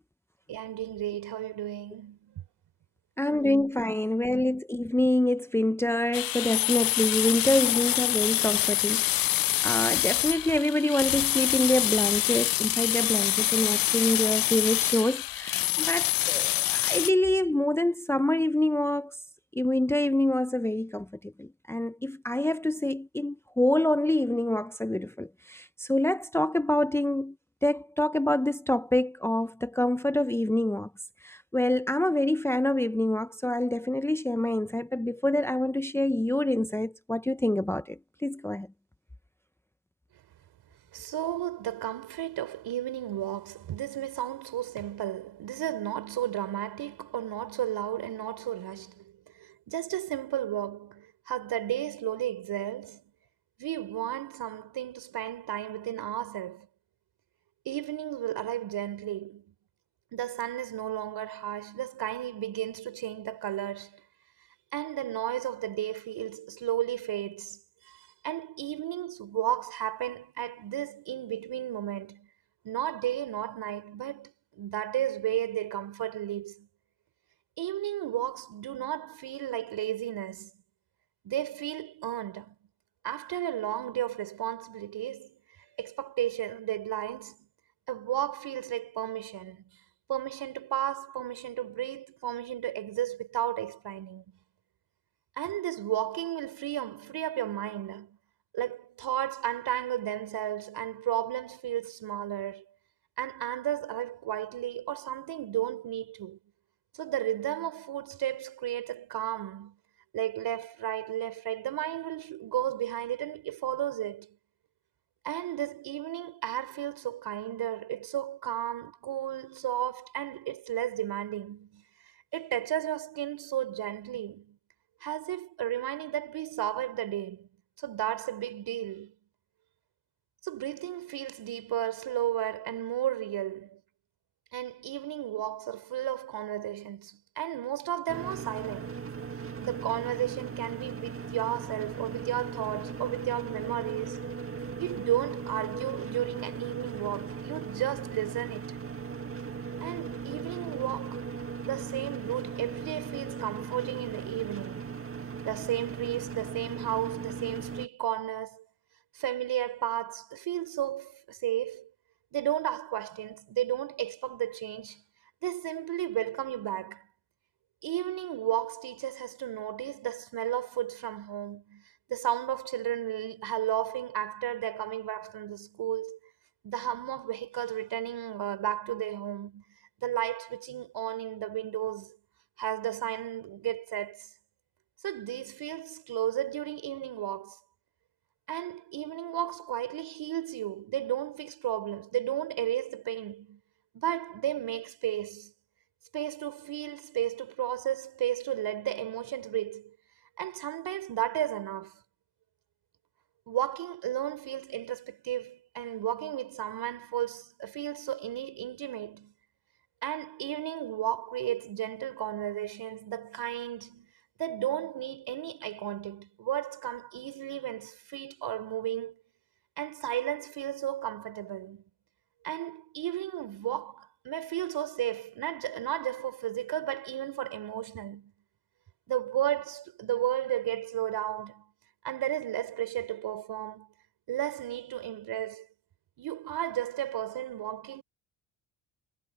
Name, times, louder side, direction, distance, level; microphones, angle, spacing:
voice 1, 0.5-2.4 40.9-53.1 53.6-56.7 57.7-59.5 60.1-64.0 64.7-67.6 67.9-72.3 72.6-76.7 77.6-80.5 81.2-82.6 83.0-85.4 85.8-87.5 87.9-89.6 90.1-94.2 95.4-98.2 98.5-102.6 103.2-106.4 106.9-109.8 110.1-114.4 115.2-121.8 122.3-124.6 125.0-127.5 127.8-129.2 130.4-133.8 134.5-138.9 139.6-144.2 144.8-148.9 149.8-151.2 151.6-154.9 155.4-158.6 159.1-161.9 162.3-165.0 165.4-167.1 167.8-171.8 172.1-176.2 176.6-179.6 180.0-182.2 182.6-184.3 185.0-187.6 188.5-193.6 193.9-195.5 196.1-200.0 200.4-202.0 203.5-209.3 210.0-214.1 214.4-219.2 219.8-221.8 222.4-228.3 229.1-231.7 232.0-233.9 234.3-235.7 236.2-238.0, right 12 dB, 65° right, 5.3 m, -33 dB
voice 2, 3.2-19.2 19.5-27.3 27.6-30.9 31.2-38.7, left 1 dB, 5° left, 0.9 m, -26 dB
sound 1, 6.1-17.1, left 16 dB, 55° left, 0.6 m, -26 dB
microwave loop, 138.1-157.9, right 6 dB, 30° right, 2.0 m, -38 dB
supercardioid pair, 90°, 42 cm